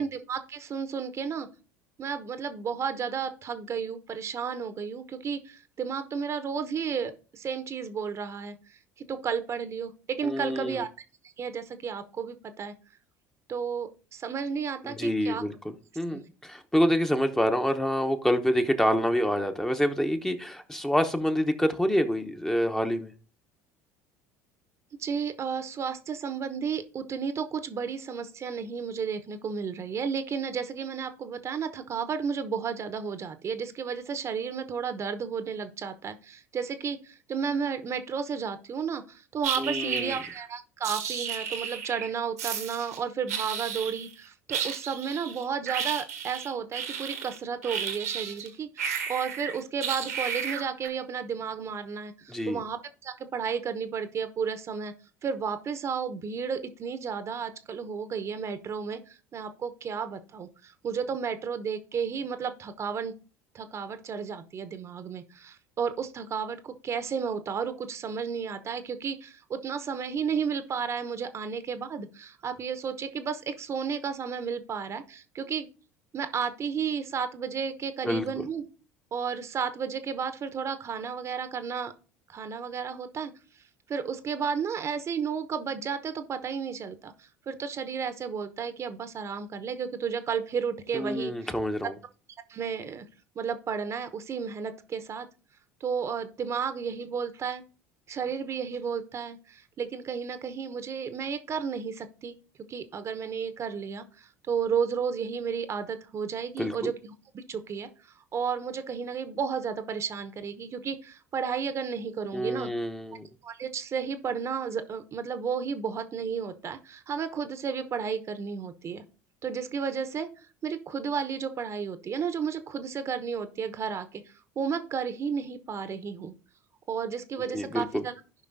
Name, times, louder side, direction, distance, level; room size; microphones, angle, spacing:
voice 1, 0.0-1.5 2.0-10.9 11.2-12.7 13.5-15.4 16.1-16.2 25.0-54.9 55.2-63.1 63.5-75.7 76.1-78.6 79.1-81.9 82.3-83.3 83.9-91.5 92.5-93.0 93.4-95.3 95.8-97.6 98.1-102.3 102.7-112.7 113.4-119.0 119.4-120.3 120.6-124.2 124.6-126.3 126.9-128.1, right 6 dB, 35° right, 0.9 m, -33 dB
voice 2, 10.2-10.8 14.8-23.1 39.6-40.1 52.3-52.6 78.0-78.3 90.9-91.9 106.6-106.9 112.3-113.3 127.5-128.0, equal, 5° left, 0.9 m, -27 dB
sound 1, 39.4-40.4 40.8-42.1 42.4-43.0 43.3-44.1 44.5-48.5 48.8-50.9, right 7 dB, 75° right, 1.4 m, -33 dB
16.0 x 5.3 x 2.7 m
figure-of-eight pair, 65°, 8 cm